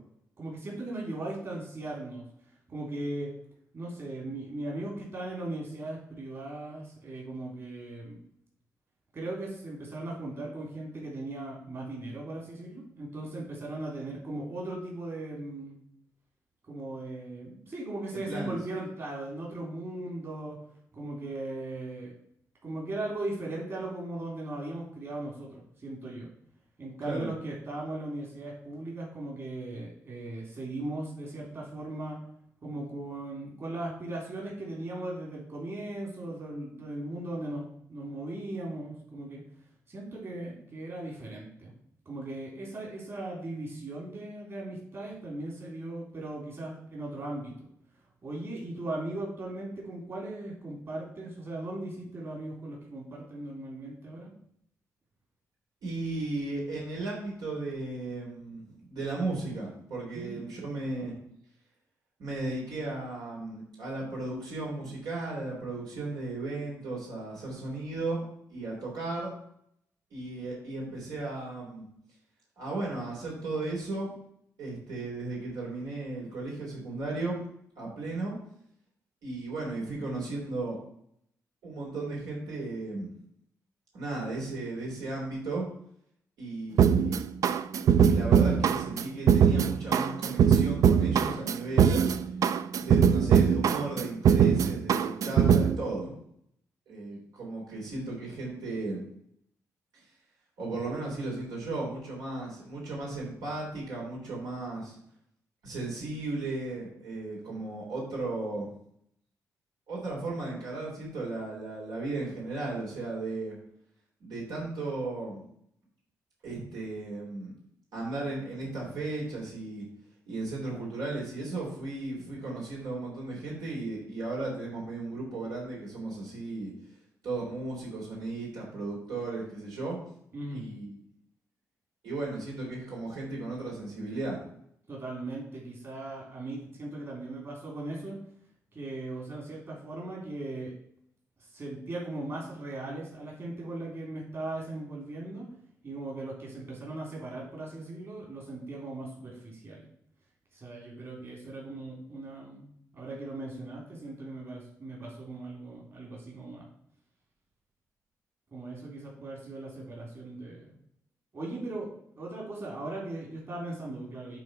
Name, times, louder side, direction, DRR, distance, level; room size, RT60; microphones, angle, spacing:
voice 1, 0.4-2.2 2.7-3.3 3.7-8.2 9.1-15.8 16.6-20.6 20.9-22.1 22.6-26.3 26.8-32.2 32.6-39.4 39.9-41.7 42.1-47.7 48.2-54.3 60.1-60.5 130.3-130.7 134.9-138.2 138.7-140.7 141.5-145.5 145.8-149.8 150.5-156.7 158.5-160.7 161.3-161.9 162.2-164.4, right 2 dB, 45° right, -3 dB, 3.5 m, -38 dB
voice 2, 18.1-18.6 27.0-27.3 55.8-61.1 62.2-68.2 68.5-69.3 70.1-71.8 72.6-74.1 74.6-77.4 77.8-78.4 79.2-80.8 81.6-83.1 83.9-85.7 86.4-87.2 88.0-92.1 92.7-96.1 96.9-99.1 100.6-105.0 105.6-108.7 109.9-113.6 114.2-115.4 116.4-117.5 117.9-119.9 120.3-126.7 127.2-130.0 130.5-131.0 132.0-134.4, right 2 dB, 85° right, -4 dB, 3.2 m, -35 dB
sound 1, 86.8-95.8, right 7 dB, 65° right, 0.4 m, -22 dB
8.7 x 3.9 x 5.9 m, 0.70 s
cardioid pair, 105°, 6 cm